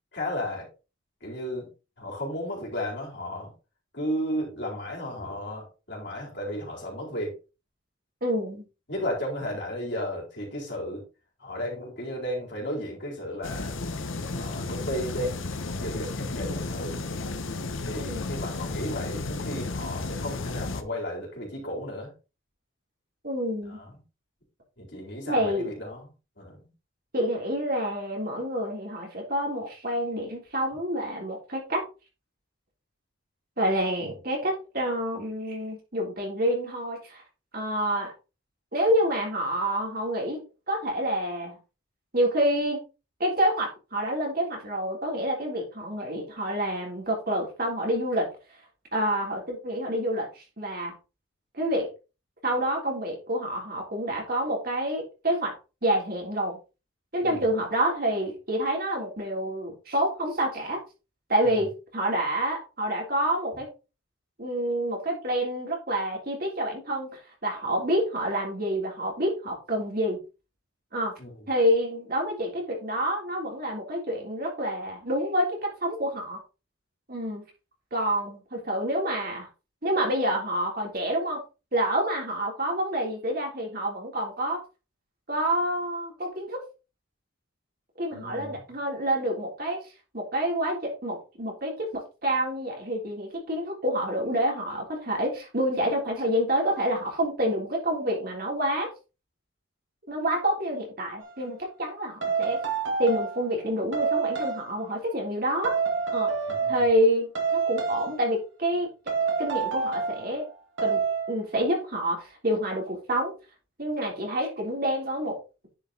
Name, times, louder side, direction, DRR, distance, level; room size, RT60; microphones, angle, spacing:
voice 1, 0.1-0.7 1.2-1.7 2.0-3.5 3.9-7.4 8.9-11.0 11.4-13.7 14.3-15.4 15.8-17.0 17.8-22.1 23.7-24.0 24.8-26.7 34.0-34.1 57.2-57.5 61.4-61.7 71.2-71.5 88.1-88.6 106.6-106.9, equal, 55° left, -2 dB, 4.0 m, -34 dB
voice 2, 8.2-8.7 17.9-18.2 23.2-23.8 25.3-25.8 27.1-31.8 33.6-37.2 37.5-38.1 38.7-40.4 40.7-41.6 42.1-42.8 43.2-48.3 48.9-50.9 51.5-51.9 52.4-55.6 55.8-56.6 57.1-60.8 61.3-63.7 64.4-70.2 70.9-71.1 71.5-76.4 77.1-77.4 77.9-79.5 79.8-81.4 81.7-84.6 85.3-86.6 88.0-98.9 100.1-102.6 103.0-105.8 106.1-106.3 106.7-108.9 109.4-110.5 110.8-111.0 111.3-113.3 113.8-115.4, equal, 45° right, 0 dB, 3.5 m, -28 dB
Submarine internal, 13.4-20.8, left 3 dB, 75° left, 1.0 m, -33 dB
sound 1, 101.2-101.4 102.2-103.5 103.9-104.7 105.6-107.1 107.3-108.2 109.1-110.3 110.8-111.4, right 5 dB, 65° right, 2.2 m, -27 dB
10.0 x 5.0 x 4.0 m, 0.31 s
head